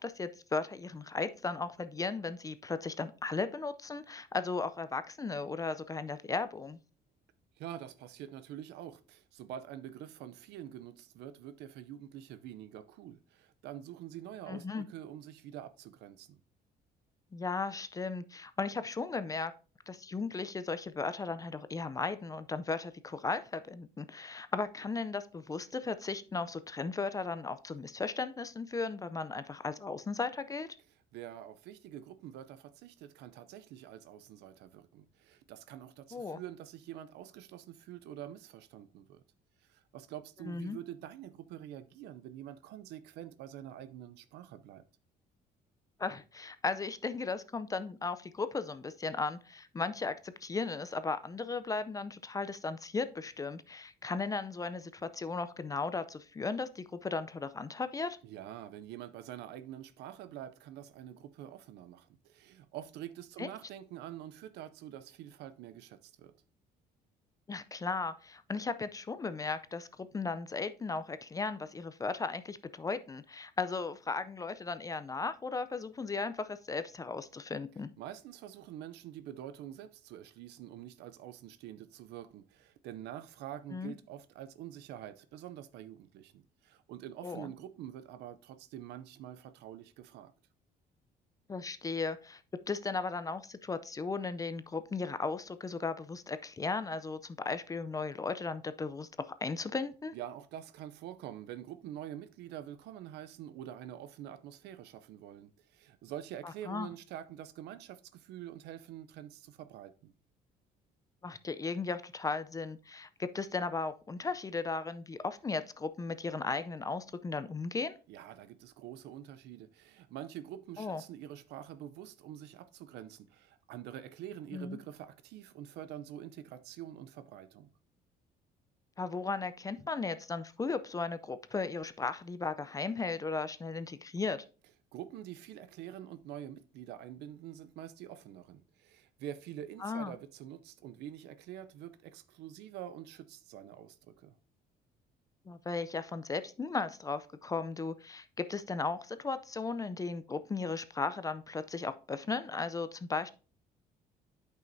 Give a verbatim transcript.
dass jetzt Wörter ihren Reiz dann auch verlieren, wenn sie plötzlich dann alle benutzen, also auch Erwachsene oder sogar in der Werbung? Ja, das passiert natürlich auch. Sobald ein Begriff von vielen genutzt wird, wirkt er für Jugendliche weniger cool. Dann suchen sie neue Mhm. Ausdrücke, um sich wieder abzugrenzen. Ja, stimmt. Und ich habe schon gemerkt, dass Jugendliche solche Wörter dann halt auch eher meiden und dann Wörter wie Korall verwenden. Aber kann denn das bewusste Verzichten auf so Trendwörter dann auch zu Missverständnissen führen, weil man einfach als Außenseiter gilt? Wer auf wichtige Gruppenwörter verzichtet, kann tatsächlich als Außenseiter wirken. Das kann auch dazu Oh. führen, dass sich jemand ausgeschlossen fühlt oder missverstanden wird. Was glaubst du, wie Mhm. würde deine Gruppe reagieren, wenn jemand konsequent bei seiner eigenen Sprache bleibt? Ach, also ich denke, das kommt dann auf die Gruppe so ein bisschen an. Manche akzeptieren es, aber andere bleiben dann total distanziert bestimmt. Kann denn dann so eine Situation auch genau dazu führen, dass die Gruppe dann toleranter wird? Ja, wenn jemand bei seiner eigenen Sprache bleibt, kann das eine Gruppe offener machen. Oft regt es zum Echt? Nachdenken an und führt dazu, dass Vielfalt mehr geschätzt wird. Ja klar. Und ich habe jetzt schon bemerkt, dass Gruppen dann selten auch erklären, was ihre Wörter eigentlich bedeuten. Also fragen Leute dann eher nach oder versuchen sie einfach es selbst herauszufinden? Meistens versuchen Menschen, die Bedeutung selbst zu erschließen, um nicht als Außenstehende zu wirken. Denn Nachfragen Hm. gilt oft als Unsicherheit, besonders bei Jugendlichen. Und in Oh, offenen Gruppen wird aber trotzdem manchmal vertraulich gefragt. verstehe. Gibt es denn aber dann auch Situationen, in denen Gruppen ihre Ausdrücke sogar bewusst erklären? Also zum Beispiel, um neue Leute dann da bewusst auch einzubinden? Ja, auch das kann vorkommen, wenn Gruppen neue Mitglieder willkommen heißen oder eine offene Atmosphäre schaffen wollen. Solche Erklärungen Aha. stärken das Gemeinschaftsgefühl und helfen, Trends zu verbreiten. Macht ja irgendwie auch total Sinn. Gibt es denn aber auch Unterschiede darin, wie offen jetzt Gruppen mit ihren eigenen Ausdrücken dann umgehen? Ja, da gibt es große Unterschiede. Manche Gruppen Oh. schützen ihre Sprache bewusst, um sich abzugrenzen. Andere erklären ihre Mhm. Begriffe aktiv und fördern so Integration und Verbreitung. Aber woran erkennt man jetzt dann früh, ob so eine Gruppe ihre Sprache lieber geheim hält oder schnell integriert? Gruppen, die viel erklären und neue Mitglieder einbinden, sind meist die offeneren. Wer viele Ah, Insiderwitze nutzt und wenig erklärt, wirkt exklusiver und schützt seine Ausdrücke. da wäre ich ja von selbst niemals drauf gekommen. Du, gibt es denn auch Situationen, in denen Gruppen ihre Sprache dann plötzlich auch öffnen? Also zum Beispiel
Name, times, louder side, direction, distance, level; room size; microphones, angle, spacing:
voice 1, 0.0-6.8 14.5-14.9 17.3-19.5 19.9-30.7 36.1-36.4 40.5-40.8 46.0-58.2 63.4-63.5 67.5-77.9 83.7-83.9 87.2-87.5 91.5-92.4 92.7-99.1 99.4-100.1 106.4-106.9 111.2-118.0 120.8-121.0 124.5-124.8 129.0-134.4 139.8-140.1 145.5-153.3, left 4 dB, 20° left, 0.4 m, -36 dB
voice 2, 7.6-16.4 31.1-39.2 39.6-44.8 58.2-66.3 78.0-90.3 100.1-110.1 118.1-127.7 134.9-144.4, right 11 dB, 80° right, 0.6 m, -46 dB
9.0 x 5.6 x 2.6 m
cardioid pair, 110°, 17 cm